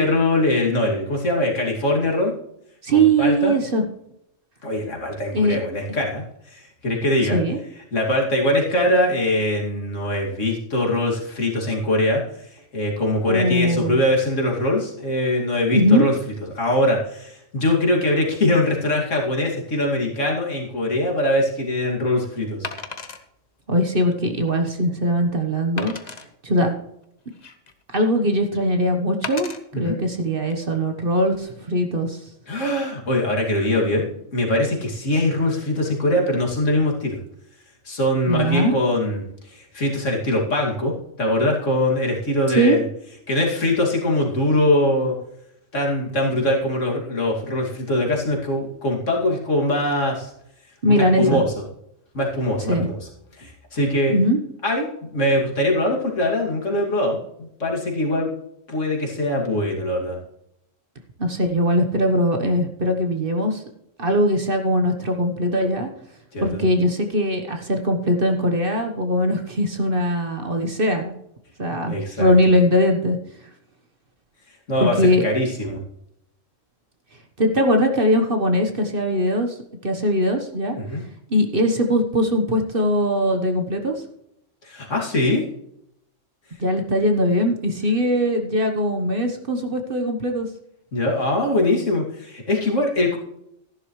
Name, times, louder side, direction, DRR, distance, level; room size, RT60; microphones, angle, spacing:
voice 1, 0.0-2.3 2.9-3.5 4.6-7.4 7.9-12.2 12.5-16.1 16.5-22.7 29.7-30.0 32.5-37.2 37.8-40.9 41.2-42.8 43.3-45.2 45.7-50.3 50.9-51.6 52.1-53.0 53.3-54.1 54.6-54.9 55.1-58.3 58.7-60.2 66.3-66.7 71.9-72.3 74.7-75.8 80.8-81.0 84.6-85.4 90.9-93.2, left 1 dB, 70° left, -1 dB, 2.9 m, -22 dB
voice 2, 2.8-3.8 5.3-5.6 7.3-7.6 13.3-14.0 15.7-16.1 23.7-25.9 26.4-26.8 27.9-32.2 38.3-38.8 42.5-42.8 50.8-51.4 52.7-52.9 54.1-54.4 61.2-63.6 64.0-65.9 66.4-71.2 71.6-73.2 74.8-75.2 77.4-79.6 79.8-80.8 81.3-84.0 86.6-90.5, equal, 45° right, 4 dB, 1.4 m, -20 dB
Wood, 21.0-21.2 22.6-23.2 23.9-24.0 24.5-24.6 25.8-26.3 27.0-27.8 29.2-29.6 30.3-30.5, left 4 dB, 35° left, 1.1 m, -34 dB
14.0 x 11.5 x 3.2 m, 0.77 s
omnidirectional pair, 1.3 m